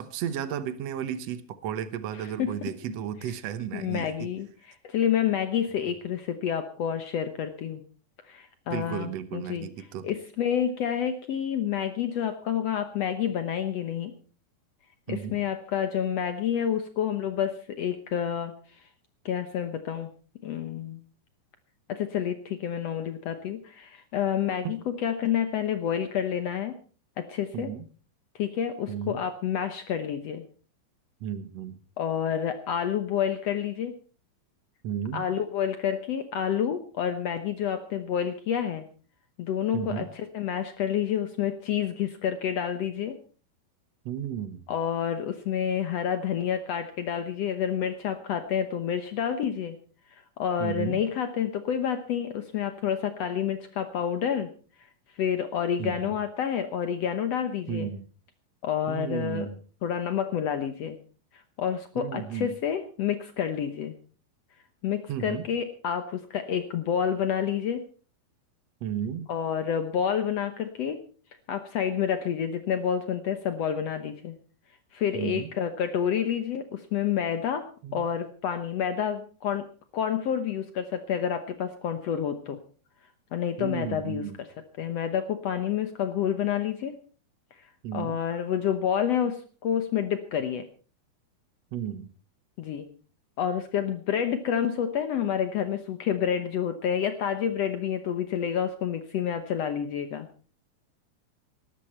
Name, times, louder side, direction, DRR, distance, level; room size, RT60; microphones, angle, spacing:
voice 1, 0.0-4.3 8.7-10.1 15.1-15.4 27.5-27.8 28.9-29.2 31.2-31.8 34.8-35.3 39.7-40.1 44.0-44.6 50.6-51.0 55.8-56.1 57.7-58.1 58.9-59.6 62.0-62.5 65.1-65.4 68.8-69.3 75.1-75.5 77.8-78.1 83.6-84.4 87.8-88.2 91.7-92.1, right 9 dB, 80° right, 13 dB, 1.5 m, -33 dB
voice 2, 3.7-7.8 8.2-9.7 10.0-14.1 15.1-18.9 19.2-20.1 20.4-21.0 21.9-26.7 27.2-27.7 28.3-30.4 32.0-33.9 35.1-38.8 39.4-43.2 44.7-49.8 50.1-54.5 54.8-57.9 58.6-59.5 59.8-61.0 61.3-63.9 64.8-67.8 69.3-71.0 71.5-74.3 74.9-77.6 77.9-79.7 79.9-82.6 83.3-84.3 84.8-87.0 87.6-90.7 92.6-92.9 93.4-100.3, left 8 dB, 90° left, 8 dB, 1.4 m, -29 dB
19.5 x 13.5 x 4.4 m, 0.40 s
omnidirectional pair, 4.5 m